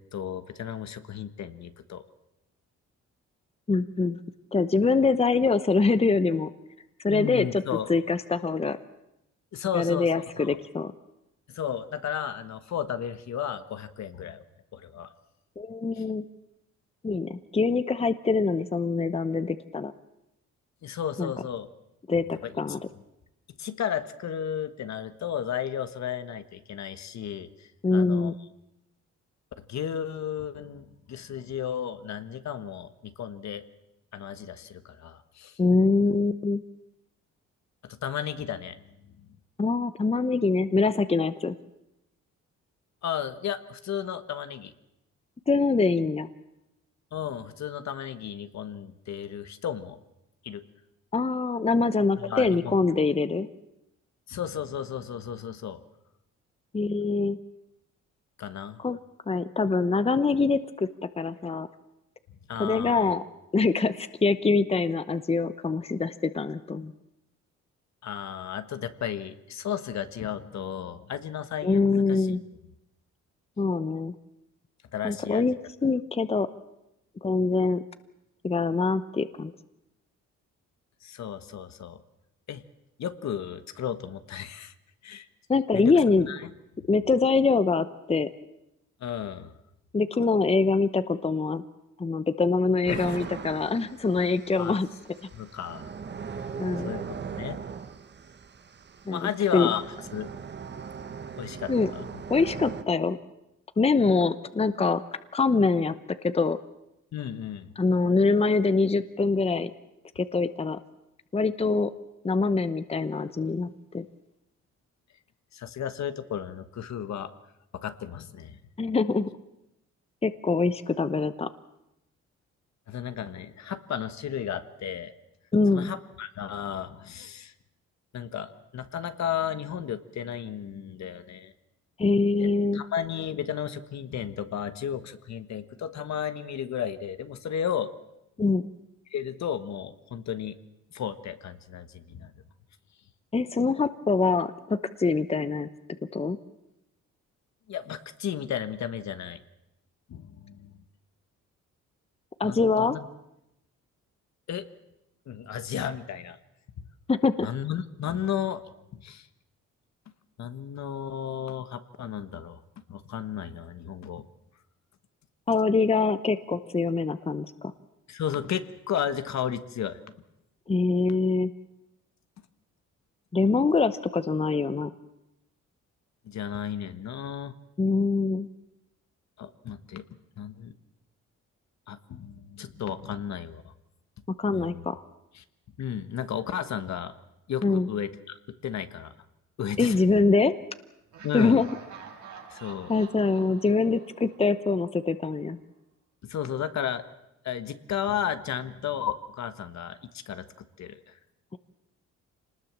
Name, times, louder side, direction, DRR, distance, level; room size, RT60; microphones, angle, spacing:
voice 1, 0.0-2.0 7.1-7.9 9.5-10.1 10.4-10.5 11.5-14.4 14.7-15.1 15.9-16.0 20.8-21.7 22.1-22.8 23.6-28.3 29.6-33.6 34.1-35.6 37.8-38.8 43.0-44.7 47.1-50.0 50.4-50.6 52.2-52.8 54.3-55.8 58.4-58.8 62.5-63.1 68.0-72.4 74.9-75.4 81.0-82.0 82.5-82.6 83.0-84.7 85.0-85.3 85.7-86.5 89.0-89.5 92.9-93.3 94.6-94.7 95.3-95.9 96.4-96.5 96.8-97.6 99.1-99.8 100.1-100.3 101.4-102.1 107.1-107.7 115.5-117.3 117.7-118.6 122.9-125.1 125.7-127.5 128.1-131.5 132.7-137.9 139.1-140.6 140.9-142.3 147.7-149.4 150.1-150.7 152.4-153.1 154.5-154.7 155.3-156.4 157.4-158.6 158.9-159.3 160.4-162.6 162.9-164.3 168.1-170.0 176.2-177.5 179.4-180.0 180.4-180.7 181.9-183.7 184.5-184.8 185.3-185.4 185.8-187.1 187.5-189.1 189.6-190.0 191.2-191.6 192.5-192.9 196.2-197.0 197.4-201.1, left 9 dB, 65° left, 11 dB, 1.4 m, -33 dB
voice 2, 3.7-4.2 4.5-6.5 7.0-7.6 7.9-8.8 9.7-10.9 15.6-16.2 17.0-19.9 21.2-21.3 22.1-22.8 27.8-28.3 35.6-36.6 39.6-41.5 45.5-46.3 51.1-53.5 56.7-57.4 58.8-59.0 59.3-60.9 61.2-61.7 62.6-63.2 63.5-66.9 71.6-72.4 73.6-74.1 75.0-75.6 75.8-76.5 77.2-77.8 78.4-79.5 85.5-86.3 86.9-88.3 89.9-91.6 92.0-94.9 96.6-97.0 99.1-99.7 101.7-101.9 102.3-103.2 103.8-105.0 105.3-105.9 106.2-106.6 107.8-109.7 110.2-110.8 111.3-111.9 112.2-113.7 113.9-114.1 118.8-119.3 120.2-121.5 125.5-125.9 132.0-132.8 138.4-138.7 143.3-145.7 146.1-146.4 152.4-153.0 157.1-157.5 165.5-167.7 170.7-171.5 173.3-174.9 177.8-178.5 184.4-185.0 187.6-187.9 189.8-190.5 191.3-191.7 192.9-195.6, left 4 dB, 20° left, 13 dB, 0.9 m, -24 dB
sound 1, 92.8-102.8, right 6 dB, 35° right, 1.3 m, -39 dB
Laughter, 191.1-195.0, right 6 dB, 75° right, 4.8 m, -47 dB
25.5 x 19.5 x 7.4 m, 0.86 s
cardioid pair, 90°, 30 cm